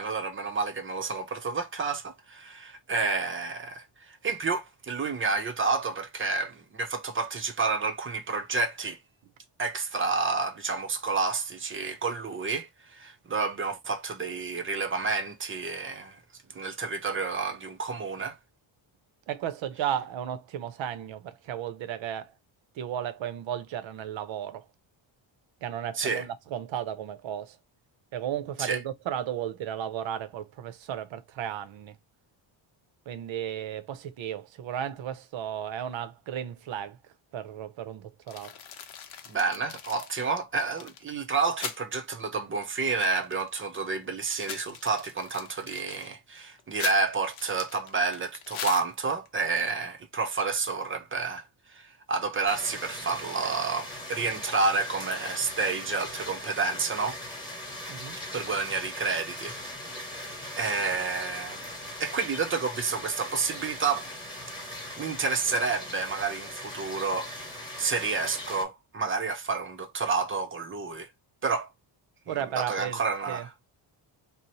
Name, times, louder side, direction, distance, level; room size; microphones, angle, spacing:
voice 1, 0.0-9.0 9.6-16.2 16.5-18.4 26.0-26.2 28.6-28.8 39.3-51.5 51.7-57.2 58.3-59.6 60.6-61.6 62.0-64.1 65.0-67.3 67.8-71.1 71.4-71.7 72.3-73.5, right 4 dB, 30° right, 0.4 m, -30 dB
voice 2, 19.3-22.3 22.8-24.7 25.6-27.6 28.1-32.0 33.1-37.0 37.3-38.6 57.9-58.2 72.3-73.0 73.3-73.5, right 10 dB, 70° right, 0.6 m, -34 dB
sound 1, 38.3-41.8 42.2-42.3 42.6-43.8 44.2-49.3, left 8 dB, 80° left, 0.7 m, -41 dB
sound 2, 52.5-68.6, left 1 dB, 10° left, 1.0 m, -40 dB
2.7 x 2.0 x 2.8 m
wide cardioid pair, 145°, 48 cm